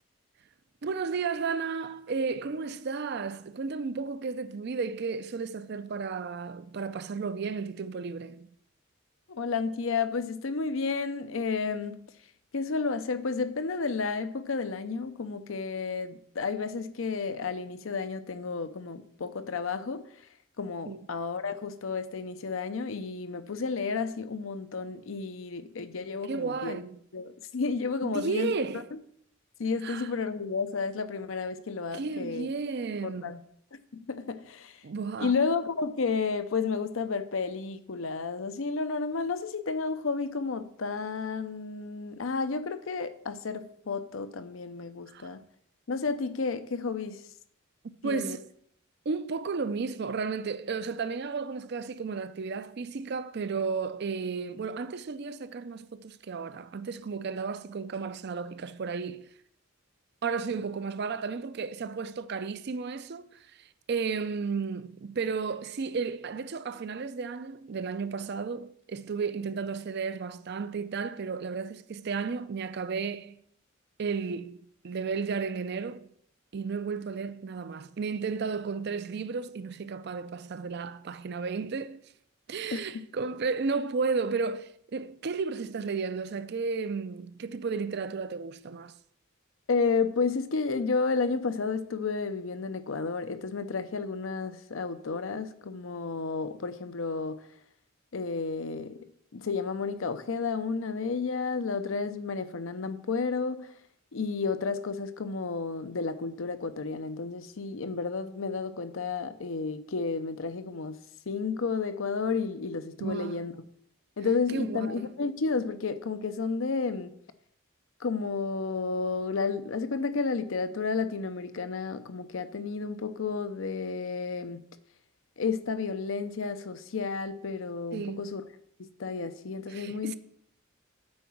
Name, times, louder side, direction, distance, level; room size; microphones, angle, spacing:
voice 1, 0.8-8.5 20.9-21.0 26.2-27.0 28.0-28.9 29.8-30.1 31.9-33.3 34.8-35.3 45.1-45.3 48.0-48.4 49.1-59.3 60.2-73.4 74.0-76.1 76.5-82.0 82.5-88.9 113.0-113.4 114.5-115.0 127.9-128.3 129.7-130.2, right 5 dB, 50° right, 0.5 m, -33 dB
voice 2, 9.3-12.1 12.5-20.2 20.6-26.8 27.1-28.5 28.9-29.0 29.6-32.5 33.0-33.4 33.9-34.8 35.2-45.4 45.9-47.3 48.0-48.4 82.7-82.8 89.7-97.5 98.1-103.8 104.1-111.0 111.3-113.5 114.2-117.2 118.0-124.6 125.4-128.4 128.8-130.2, left 4 dB, 70° left, 0.6 m, -32 dB
8.7 x 4.7 x 7.1 m
head